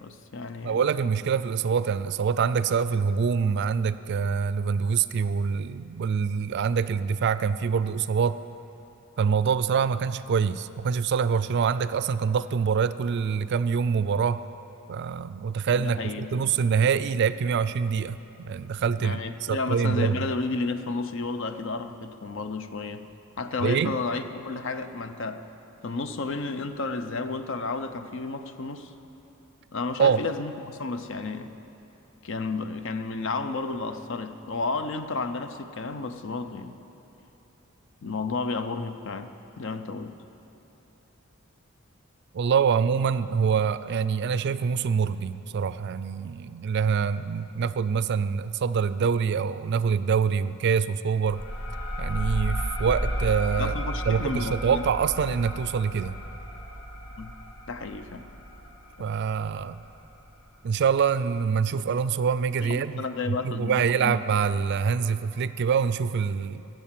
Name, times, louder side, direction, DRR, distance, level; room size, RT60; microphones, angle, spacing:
voice 1, 0.0-0.8 15.7-16.6 18.9-23.1 23.4-25.4 25.8-28.9 29.7-31.5 32.2-36.8 38.0-40.1 53.6-54.8 57.2-57.3 57.7-58.3 62.6-64.2, left 3 dB, 60° left, 9 dB, 0.6 m, -32 dB
voice 2, 0.6-8.4 9.2-14.4 14.9-19.2 19.5-20.3 23.6-23.9 30.0-30.2 42.3-51.4 52.0-53.7 54.1-56.2 59.0-59.8 60.6-62.9 63.4-66.7, right 6 dB, 55° right, 14 dB, 0.3 m, -25 dB
sound 1, 51.3-60.5, equal, 80° left, 1.8 m, -33 dB
14.0 x 7.6 x 7.5 m, 2.9 s
head